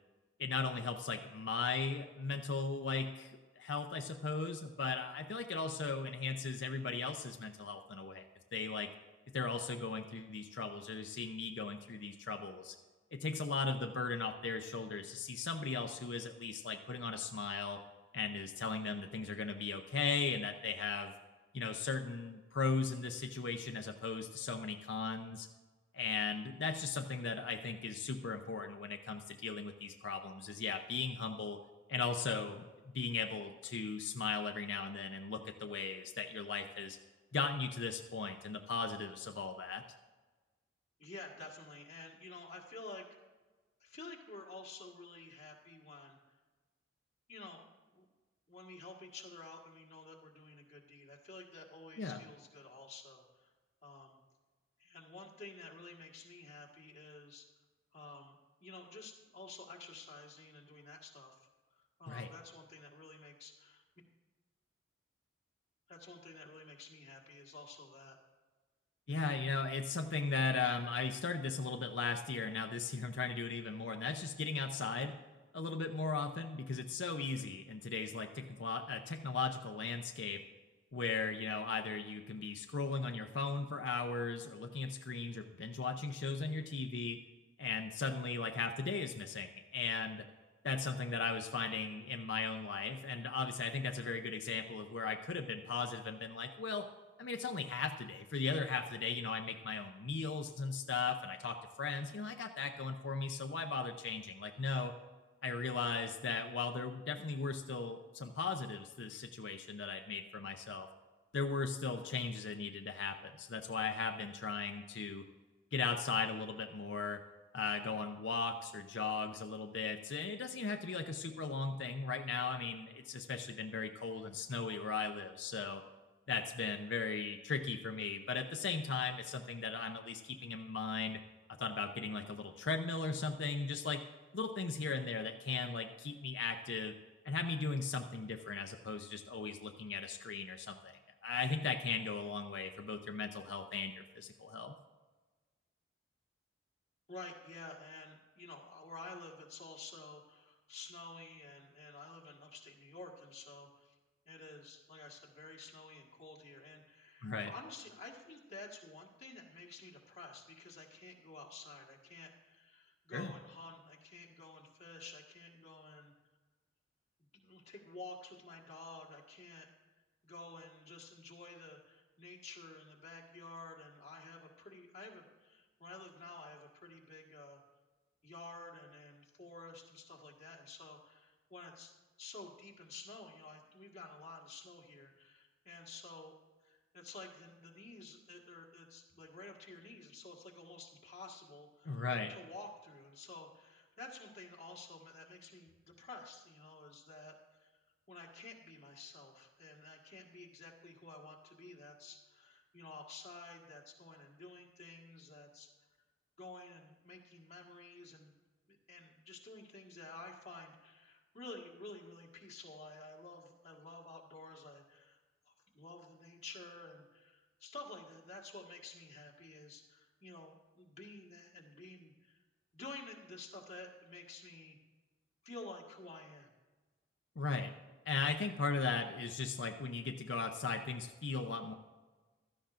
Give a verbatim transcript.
it not only helps like my mental like health, I suppose, but I feel like it also enhances everybody else's mental health in a way. If they like, if they're also going through these troubles or they're seeing me going through these troubles, it takes a lot of the burden off their shoulders to see somebody else who is at least like putting on a smile and is telling them that things are going to be okay and that they have, you know, certain pros in this situation as opposed to so many cons. And that's just something that I think is super important when it comes to dealing with these problems is, yeah, being humble and also being able to smile every now and then and look at the ways that your life has gotten you to this point and the positives of all that. Yeah, definitely. And you know, I feel like I feel like we're also really happy when, you know, w- when we help each other out and we know that we're doing a good deed. I feel like that always Yeah. feels good also. Um, and one thing that really makes me happy is, um, you know, just also exercising and doing that stuff. Um, Right. that's one thing that really makes that's one thing that really makes me happy is also that. Yeah, you know, it's something that um, I started this a little bit last year, and now this year I'm trying to do it even more. And that's just getting outside a little bit more often because it's so easy in today's like technical uh, technological landscape where you know either you can be scrolling on your phone for hours or looking at screens or binge watching shows on your T V, and suddenly like half the day is missing. And that's something that I was finding in my own life. And obviously, I think that's a very good example of where I could have been positive and been like, well, I mean, it's only half the day. For the other half of the day, you know, I make my own meals and stuff and I talk to friends. You know, I got that going for me. So why bother changing? Like, no, I realized that while there definitely were still some positives to this situation that I'd made for myself, there were still changes that needed to happen. So that's why I have been trying to get outside a little bit more, uh, go on walks or jogs a little bit. And it doesn't even have to be like a super long thing right now. I mean, it's especially been very cold and snowy where I live. So that's been very tricky for me. But at the same time, it's something that I'm at least keeping in mind. I thought about getting like a little treadmill or something, just like little things here and there that can like keep me active and have me doing something different as opposed to just always looking at a screen or something. I think that can go a long way for both your mental health and your physical health. Right, yeah, and you know, uh, where I live, it's also snowy, and and I live in upstate New York, and so it is, like I said, very snowy and cold here. And Right. honestly, I think that's one thing that makes me depressed because I can't go outside. I can't go and Sure. hunt. I can't go and fish. I can't go and d- take walks with my dog. I can't go and just enjoy the nature in the backyard. And I have a pretty, I have a, where I live now, I have a pretty big uh, yard and and forest and stuff like that. And so when it's so deep in snow, you know, I, we've gotten a lot of snow here, and so it's like the the knees, it, or it's like right up to your knees, and so it's like almost impossible Right. to walk through. And so that's one thing also ma- that makes me depressed. You know, is that when I can't be myself and I can't be exactly who I want to be. That's, you know, outside. That's going and doing things. That's going and making memories and and just doing things that I find really, really, really peaceful. I, I love I love outdoors. I love the nature and stuff like that. That's what makes me happy is, you know, being that and being doing the, the stuff that makes me feel like who I am. Right. And I think part of that is just like when you get to go outside, things feel a lot more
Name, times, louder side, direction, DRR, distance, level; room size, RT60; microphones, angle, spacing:
voice 1, 0.4-3.3 3.6-8.2 8.5-8.9 9.3-12.7 13.1-17.8 18.1-21.1 21.5-25.5 25.9-31.6 31.9-32.7 32.9-37.0 37.3-39.8 52.0-52.2 62.1-62.3 69.1-75.2 75.5-80.4 80.9-87.2 87.6-90.3 90.6-96.9 97.2-104.9 105.4-110.9 111.3-115.3 115.7-117.2 117.5-125.8 126.3-131.2 131.6-134.0 134.3-136.9 137.2-144.7 157.2-157.5 163.1-163.3 191.9-192.3 227.4-227.7 228.1-231.7, left 5 dB, 80° left, 5 dB, 0.6 m, -37 dB
voice 2, 41.0-43.0 43.8-46.2 47.3-47.6 47.9-48.1 48.5-53.5 53.8-54.2 54.8-57.5 57.9-58.3 58.6-63.8 65.9-68.2 147.1-153.9 154.2-166.1 167.3-169.7 170.2-177.6 178.2-181.9 182.2-186.3 186.6-197.7 198.1-205.7 206.4-208.4 208.7-215.2 215.5-222.4 222.7-224.8 225.4-226.5, left 3 dB, 35° left, -2 dB, 1.6 m, -52 dB
15.5 x 13.0 x 2.5 m, 1.2 s
head